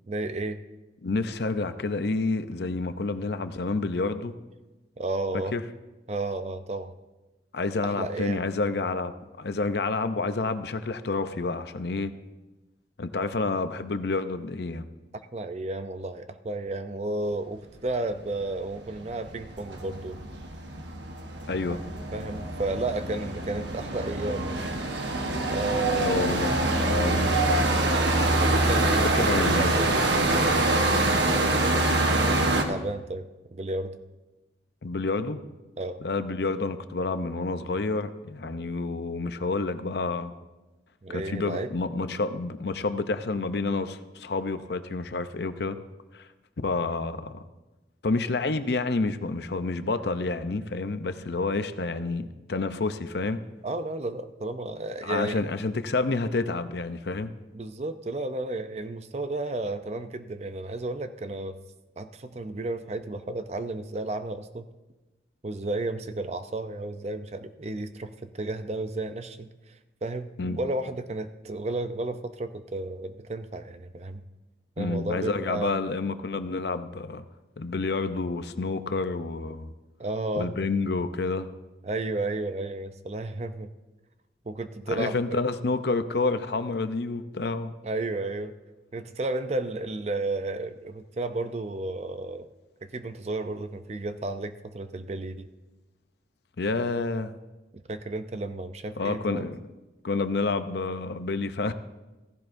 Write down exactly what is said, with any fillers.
ده ايه؟ نفسي ارجع كده ايه زي ما كنا بنلعب زمان بلياردو. اه فاكر؟ اه اه طبعا. عايز احلى العب تاني، عايز ايام. ارجع العب، عايز ارجع العب، وعايز العب بشكل احترافي بقى عشان ايه؟ انت عارف انا بحب البلياردو قد ايه يعني. احلى ايام والله، احلى ايام و... وكنت بلعب، وكنا بنلعب بينج بونج برضو. ايوه. فاهم؟ فلا كان كانت احلى ايام. آه... انت بتحب تلعب ايه؟ تعبان طيب بلياردو. البلياردو. اه. لا البلياردو انا كنت بلعب من وانا صغير يعني، ومش هقول لك بقى. كان في ايه بقى لعيب؟ م- ماتشات ماتشات بتحصل ما بين انا واصحابي واخواتي ومش عارف ايه وكده. ف فمش لعيب يعني، مش ب... مش مش بطل يعني فاهم، بس اللي هو قشطه يعني تنافسي فاهم. اه لا لا لا طالما عشان يعني. عشان تكسبني هتتعب يعني فاهم. بالظبط، لا لا لا، يعني المستوى ده تمام جدا. يعني انا عايز اقول لك، انا قعدت فتره كبيره أوي في حياتي بحاول اتعلم ازاي العبها اصلا، وازاي امسك العصايه، وازاي مش عارف ايه دي تروح في الاتجاه ده، وازاي انشن. فاهم؟ ولا مم. واحده كانت، ولا ولا فتره كنت بتنفع يعني. فاهم؟ مم. الموضوع عايز ارجع بقى بيبقى. لما كنا بنلعب آه، البلياردو وسنوكر و... اه والبنج وكده. ايوه ايوه ايوه يا سلام. وكنت عارف انت بتلعب. سنوكر الكور الحمراء دي وبتاع. ايوه ايوه. كنت بتلعب انت ال ال كنت بتلعب برضو آه، اكيد وانت صغير برضو كان في جت عليك فتره البلي دي. ياه. فاكر انت لما مش عارف اه ايه كنا تلعب؟ كنا بنلعب آه، بيلي فان.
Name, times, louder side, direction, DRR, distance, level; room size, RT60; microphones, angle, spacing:
voice 1, 0.1-0.6 5.0-5.5 6.1-7.0 7.8-8.4 15.3-20.2 21.7-21.8 22.1-24.7 25.5-26.4 28.4-31.6 32.2-34.0 35.8-36.0 41.0-41.7 53.6-55.4 57.5-61.6 62.0-64.7 65.4-69.5 70.0-74.2 74.8-75.9 80.0-80.5 81.8-83.7 84.5-85.4 87.8-88.5 88.9-92.5 92.8-95.5 97.9-99.4, right 2 dB, 35° right, 9 dB, 0.5 m, -32 dB
voice 2, 1.0-4.3 5.5-5.6 7.5-9.1 9.4-12.1 13.0-14.9 21.5-21.8 26.0-26.5 26.8-27.4 29.1-29.7 34.8-35.4 36.0-40.3 41.1-45.8 46.1-46.3 46.6-47.4 48.0-53.4 55.0-57.3 70.4-70.6 74.8-77.2 77.6-79.7 80.4-81.5 84.9-87.7 96.6-97.3 99.0-99.6 100.0-101.7, left 3 dB, 65° left, 10 dB, 0.6 m, -29 dB
sound 1, 18.4-18.5 18.8-32.6, right 2 dB, 80° right, 1.2 m, -25 dB
15.0 x 15.0 x 2.6 m, 1.1 s
head